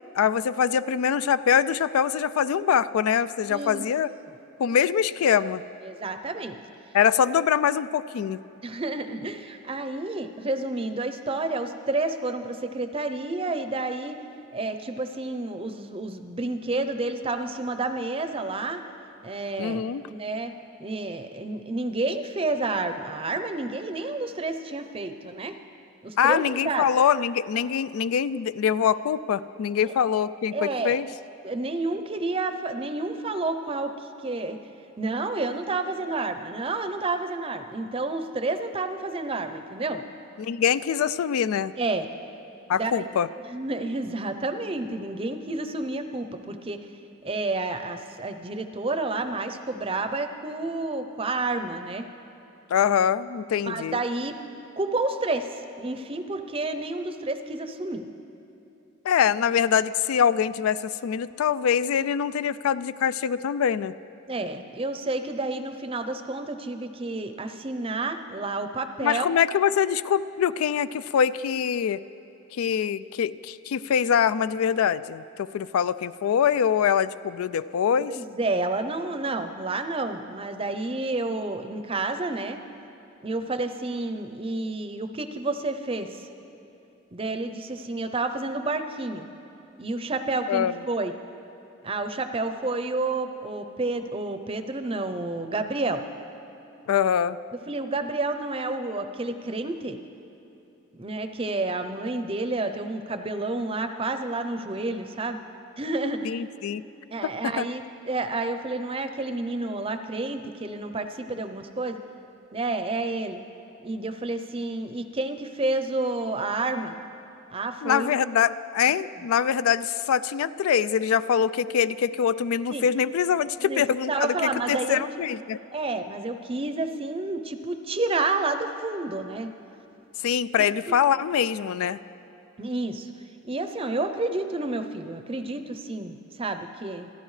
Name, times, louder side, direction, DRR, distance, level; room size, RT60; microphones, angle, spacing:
voice 1, 0.2-4.1 4.6-5.6 6.9-8.4 19.6-20.0 26.2-31.1 40.4-41.7 42.7-43.3 52.7-54.0 59.0-63.9 69.0-72.0 72.6-78.1 90.5-90.7 96.9-97.4 106.2-106.8 107.2-107.7 117.8-125.6 130.2-132.0, left 8 dB, 80° left, 16 dB, 0.3 m, -24 dB
voice 2, 3.5-3.8 5.8-6.6 8.6-14.2 14.5-18.8 19.2-19.8 20.1-20.5 20.8-25.6 26.0-26.9 30.5-31.0 31.4-33.9 34.2-34.6 35.0-40.0 41.8-42.1 42.7-43.1 43.5-46.8 47.2-52.1 53.6-54.4 54.8-58.0 64.3-69.3 78.1-82.6 83.2-86.2 87.1-89.3 89.8-91.1 91.8-96.0 97.7-100.0 100.9-105.4 105.8-106.4 107.1-112.0 112.5-113.4 113.8-116.9 117.5-118.2 122.7-122.9 123.6-123.8 124.1-125.0 125.7-129.5 130.6-131.0 132.6-133.1 133.4-137.1, right 2 dB, 25° right, 9 dB, 0.6 m, -30 dB
27.0 x 11.0 x 3.2 m, 3.0 s
head